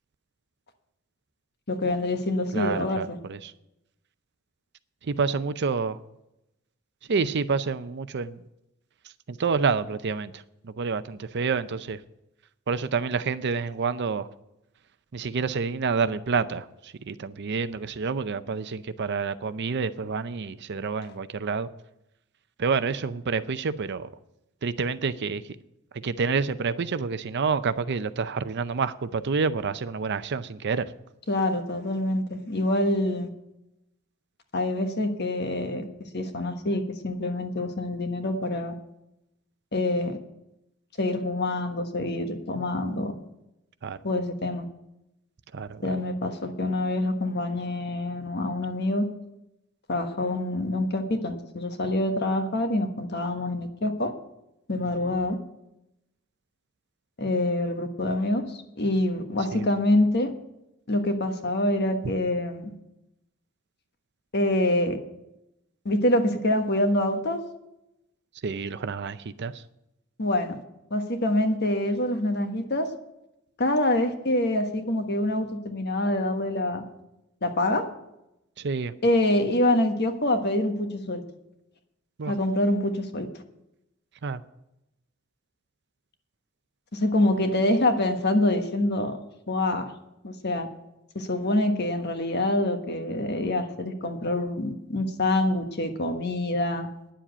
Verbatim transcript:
lo que vendría siendo así de la Claro, claro, base. por eso. Sí, pasa mucho. Sí, sí, pasa mucho en, en todos lados prácticamente, lo cual es bastante feo, entonces, por eso también la gente de vez en cuando ni siquiera se digna a darle plata, si están pidiendo, qué sé yo, porque capaz dicen que es para la comida y después van y se drogan en cualquier lado. Pero bueno, eso es un prejuicio, pero tristemente es que, es que hay que tener ese prejuicio porque si no, capaz que lo estás arruinando más, culpa tuya por hacer una buena acción sin querer. Claro, totalmente. Igual hay veces que, que sí son así, que simplemente usan el dinero para eh, seguir fumando, seguir tomando, Claro, todo ese tema. claro, Eh, claro. Me pasó que una vez acompañé a un amigo, trabajaba en en un kiosquito, entonces yo salía de trabajar y nos juntábamos en el kiosco de madrugada, eh, el grupo de amigos, y Sí, básicamente lo que pasaba era que, eh, ¿viste lo que se quedan cuidando autos? sí, los naranjitas. Bueno, básicamente ellos, los naranjitas, cada vez que así como que un auto terminaba de darle la, la paga, Sí, eh, iban al kiosco a pedir un pucho suelto, a bueno, comprar un pucho suelto. claro. Entonces como que te deja pensando diciendo, wow, o sea, se supone que en realidad lo que debería hacer es comprar un, un sándwich, comida,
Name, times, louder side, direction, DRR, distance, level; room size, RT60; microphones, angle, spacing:
voice 1, 1.7-3.2 31.3-33.3 34.5-35.8 36.1-38.7 39.7-40.2 41.0-43.1 44.0-44.6 45.8-49.0 49.9-54.1 54.7-55.4 57.2-58.4 58.8-60.3 60.9-62.7 64.3-65.0 65.8-67.4 70.2-70.6 70.9-72.9 73.6-76.8 77.4-77.8 79.0-81.2 82.3-83.3 86.9-89.2 89.5-89.9 90.2-90.7 91.1-96.9, left 1 dB, 55° left, 6 dB, 1.4 m, -26 dB
voice 2, 2.5-3.5 5.0-6.0 7.1-8.4 9.3-12.0 12.7-14.3 15.1-21.7 22.6-24.1 24.6-25.4 26.0-30.9 43.8-44.0 45.5-46.0 54.8-55.3 59.5-59.7 68.4-69.6 78.6-78.9 82.2-82.4 84.2-84.4, right 5 dB, 55° right, 13 dB, 0.6 m, -28 dB
10.0 x 7.4 x 9.0 m, 0.87 s
head